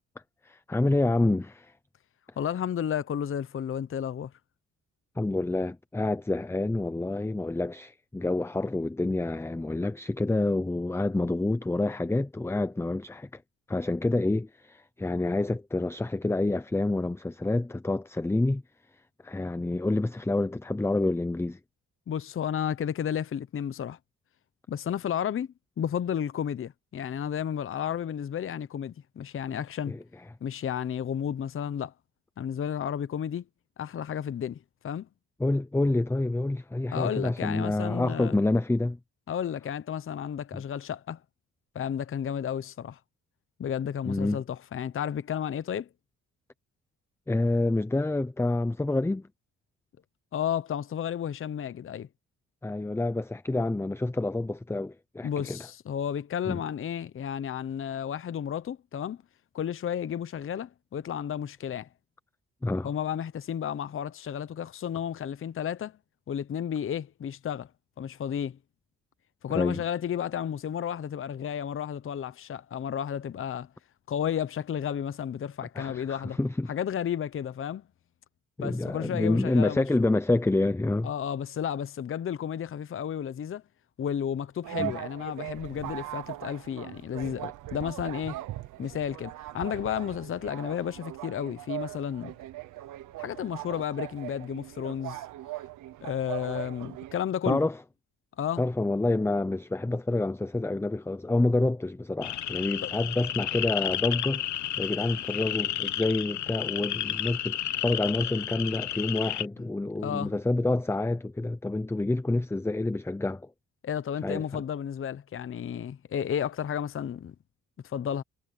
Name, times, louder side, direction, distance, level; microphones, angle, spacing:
voice 1, 0.4-1.7 5.2-13.4 13.7-18.6 19.2-21.6 29.9-30.0 35.4-39.0 40.5-40.6 44.0-44.4 47.3-49.3 52.6-55.6 56.5-56.6 62.6-62.9 69.5-69.8 75.7-76.7 78.6-81.1 84.8-84.9 97.5-97.8 98.6-104.4 104.8-113.5 114.2-114.6, left 2 dB, 10° left, 0.7 m, -28 dB
voice 2, 2.4-4.3 22.1-24.0 24.7-25.5 25.8-30.0 30.4-31.9 32.4-33.4 33.8-34.6 34.8-35.1 36.9-38.4 39.3-41.2 41.7-43.0 43.6-45.9 50.3-52.1 55.2-59.2 59.5-61.9 62.8-66.0 66.3-67.7 68.0-68.6 69.4-73.7 74.1-76.4 76.7-77.8 78.6-79.8 81.0-83.6 84.0-88.4 88.8-92.3 93.2-95.3 96.0-97.6 98.4-98.7 102.8-102.9 110.0-110.3 113.8-117.3 117.8-118.2, left 9 dB, 45° left, 0.8 m, -32 dB
sound 1, 84.6-97.2, right 15 dB, 85° right, 1.0 m, -40 dB
sound 2, 102.2-109.4, left 11 dB, 70° left, 1.4 m, -32 dB
cardioid pair, 90°, 30 cm